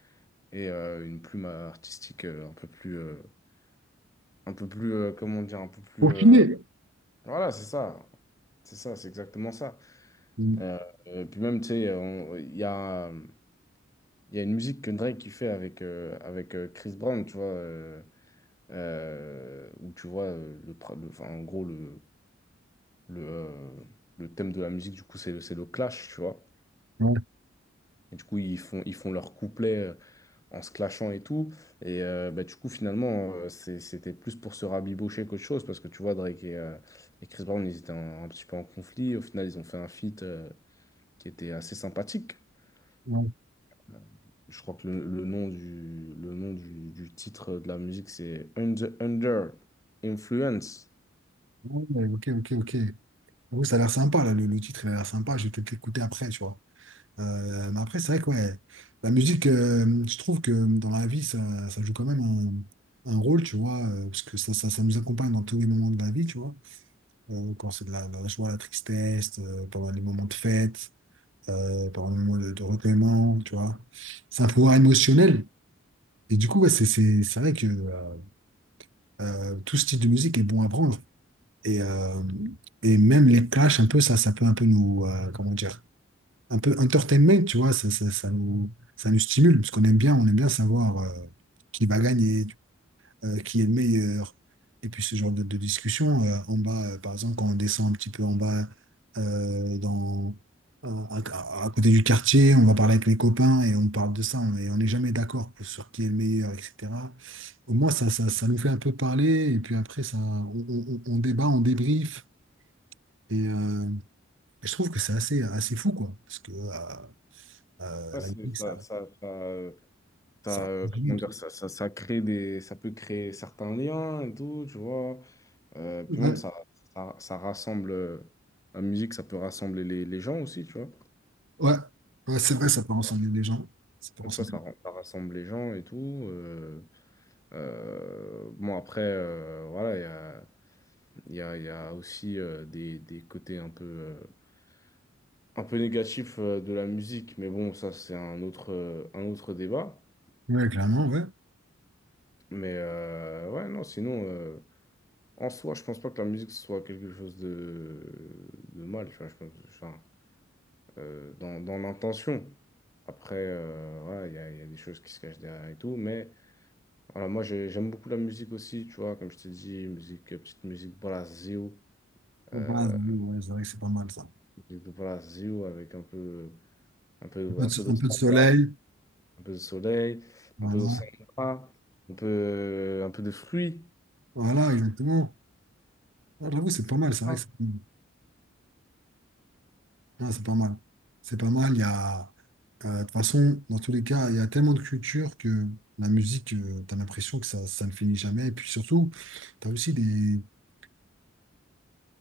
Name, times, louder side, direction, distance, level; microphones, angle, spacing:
voice 1, 0.5-3.3 4.5-6.4 7.2-8.1 8.7-10.1 10.6-13.3 14.3-18.1 18.7-22.0 23.1-23.9 24.2-26.4 28.1-40.6 41.2-42.4 43.9-44.1 44.5-49.6 50.0-50.8 118.1-119.8 120.4-125.4 125.7-126.6 127.0-128.3 128.7-131.0 133.0-133.1 134.2-136.9 137.5-140.5 141.3-144.3 145.6-150.0 152.5-154.6 155.4-160.0 161.0-162.6 163.1-166.3 167.1-171.8 172.5-173.0 174.7-176.6 177.2-177.9 178.3-178.5 179.4-181.1 181.4-181.7 182.1-183.9 187.3-187.4, left 1 dB, 15° left, 5.3 m, -34 dB
voice 2, 6.0-6.6 10.4-10.6 27.0-27.2 43.1-43.3 51.6-53.0 53.5-56.5 57.2-62.7 63.0-66.6 67.3-70.9 71.5-75.5 76.3-78.2 79.2-81.0 81.6-82.6 82.8-85.8 86.5-91.3 91.8-92.5 93.2-94.3 94.8-98.7 99.1-100.4 100.8-112.2 113.3-114.0 114.6-117.1 117.8-118.7 120.6-120.7 120.9-121.2 126.1-126.4 131.6-131.9 132.3-133.7 134.2-134.5 150.5-151.3 172.5-174.3 177.6-178.7 180.6-181.0 184.4-185.3 186.4-187.8 190.2-190.8 191.3-192.3 192.8-200.4, right 1 dB, 75° right, 7.8 m, -24 dB
head